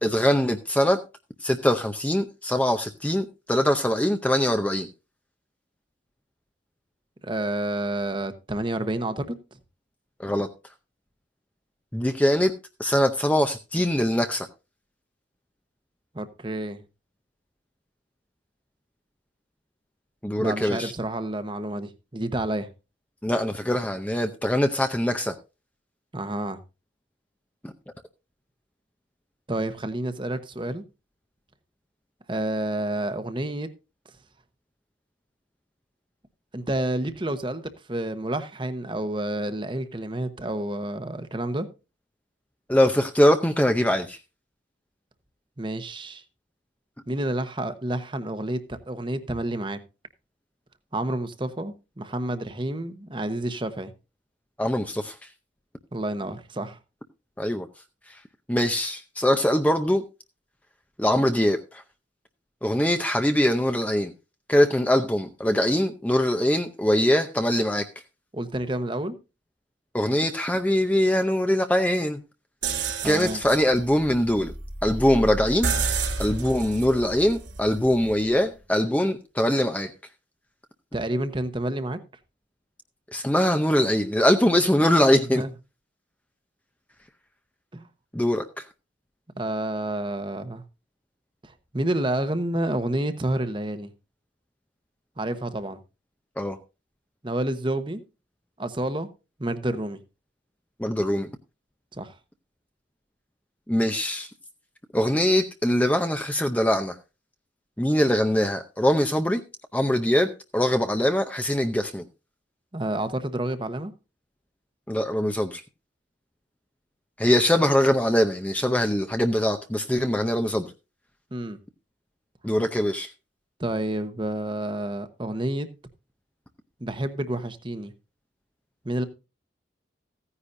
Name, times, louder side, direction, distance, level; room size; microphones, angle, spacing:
voice 1, 0.0-1.0 1.4-4.9 10.2-10.5 11.9-12.5 12.8-14.5 20.2-20.9 23.2-25.4 27.6-27.7 42.7-44.2 54.6-55.2 57.4-57.7 58.5-60.0 61.0-61.8 62.6-64.1 64.5-67.9 69.9-72.2 73.0-74.5 74.8-75.7 76.2-79.9 83.1-85.4 88.1-88.7 96.4-96.6 100.8-101.3 103.7-104.3 104.9-107.0 107.8-109.4 109.7-112.0 114.9-115.6 117.2-120.7 122.4-123.1, equal, 10° left, 0.6 m, -22 dB
voice 2, 7.2-9.4 16.1-16.8 20.4-22.7 26.1-26.6 29.5-30.8 32.3-33.7 36.5-41.7 45.6-46.2 47.1-49.8 50.9-53.9 55.9-56.8 68.3-69.1 73.0-73.4 80.9-82.0 85.2-85.5 87.7-87.9 89.4-90.6 91.4-93.9 95.2-95.8 97.2-98.0 98.6-99.1 99.4-100.0 101.9-102.1 112.7-113.9 121.3-121.6 123.6-125.7 126.8-127.9 128.8-129.0, right 1 dB, 25° right, 1.0 m, -29 dB
sound 1, 72.6-78.4, right 4 dB, 75° right, 2.3 m, -31 dB
15.0 x 9.8 x 2.6 m
head